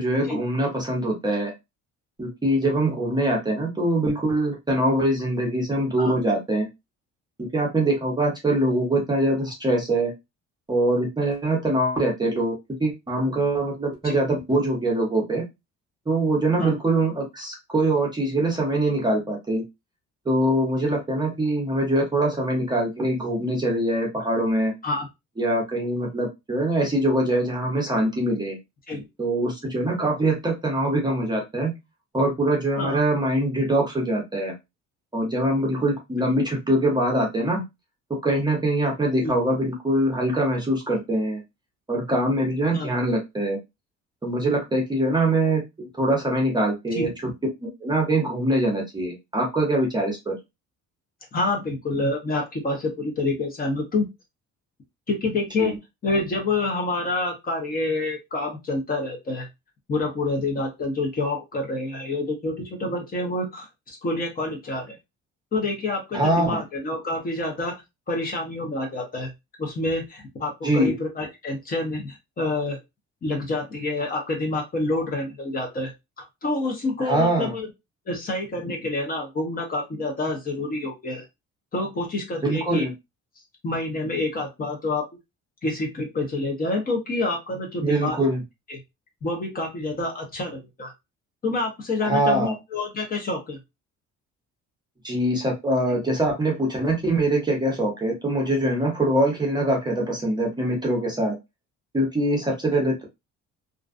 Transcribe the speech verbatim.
जो है जी। घूमना पसंद होता है, क्योंकि जब हम घूमने जाते हैं ना तो बिल्कुल तनाव भरी ज़िंदगी से हम दूर हाँ, हो जाते हैं। क्योंकि आपने देखा होगा आजकल लोगों को इतना ज़्यादा स्ट्रेस है और इतना ज़्यादा तनाव रहते हैं लोग क्योंकि काम का मतलब इतना जी। ज़्यादा बोझ हो गया लोगों पे, तो वो जो ना हाँ, बिल्कुल अक्स कोई और चीज़ के लिए समय नहीं निकाल पाते। तो मुझे लगता है ना कि हमें जो है थोड़ा समय निकाल के कहीं घूमने चले जाएँ पहाड़ों में हाँ, या कहीं मतलब जो है ना ऐसी जगह जाए जहाँ हमें शांति मिले। जी। तो उससे जो है ना काफ़ी हद तक तनाव भी कम हो जाता है और पूरा जो है हाँ, हमारा माइंड डिटॉक्स हो जाता है। और जब हम बिल्कुल लंबी छुट्टियों के बाद आते हैं ना, तो कहीं न कहीं आपने देखा जी। होगा बिल्कुल हल्का महसूस करते हैं और काम में भी जो है हाँ, ध्यान लगता है। तो मुझे लगता है कि जो है ना हमें थोड़ा समय निकाल के जी। या छुट्टियों में ना कहीं घूमने जाना चाहिए। आपका क्या विचार है इस पर? हाँ, बिल्कुल, अ, मैं आपकी बात से पूरी तरीके से सहमत हूँ क्योंकि देखिए जी, अ, जब हमारा कार्य काम चलता रहता है, पूरा-पूरा दिन आजकल जो जॉब कर रहे हैं या जो छोटे-छोटे बच्चे हैं वो स्कूल या कॉलेज जा रहे हैं। तो देखिए आपका जो हाँ, दिमाग है ना वो काफ़ी ज़्यादा परेशानियों में आ जाता है। उसमें आपको कई जी, प्रकार की टेंशन अ, लग जाती है, आपके दिमाग पे लोड रहने लग जाता है। तो उसको हाँ, मतलब अ, सही करने के लिए ना घूमना काफ़ी ज़्यादा ज़रूरी हो गया है। तो कोशिश करिए कि बिल्कुल, महीने में एक आध बार तो आप किसी ट्रिप पे चले जाएँ, तो कि आपका ना जो दिमाग बिल्कुल, है, वो भी काफ़ी ज़्यादा अच्छा लगेगा। तो मैं आपसे जानना चाहूँगा हाँ। आपके और क्या-क्या शौक है? जी, सब अ, जैसा आपने पूछा ना कि मेरे क्या-क्या शौक है, तो मुझे जो है ना फुटबॉल खेलना काफ़ी ज़्यादा पसंद है अपने मित्रों के साथ। क्योंकि सबसे पहले तो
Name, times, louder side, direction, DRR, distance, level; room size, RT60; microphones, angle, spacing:
voice 1, 0.0-1.5 2.2-6.7 7.4-10.1 10.7-12.5 12.8-15.4 16.1-19.6 20.3-24.7 25.4-28.6 29.2-31.7 32.1-34.5 35.1-37.6 38.2-41.4 41.9-43.6 44.2-47.1 47.8-50.3 55.6-55.7 66.1-66.6 70.6-70.9 77.0-77.5 82.4-82.9 87.8-88.4 92.0-92.5 95.0-101.3 101.9-103.0, right 1 dB, 15° right, -1 dB, 0.6 m, -23 dB
voice 2, 51.3-54.1 55.1-55.8 56.0-59.5 59.9-65.0 65.5-67.8 68.1-69.3 69.6-72.8 73.2-75.9 76.2-77.7 78.1-81.2 81.7-82.8 83.6-85.1 85.6-88.2 88.7-88.8 89.2-90.9 91.4-93.6, left 2 dB, 30° left, 1 dB, 0.6 m, -27 dB
2.5 x 2.2 x 2.4 m, 0.22 s
cardioid pair, 150°, 29 cm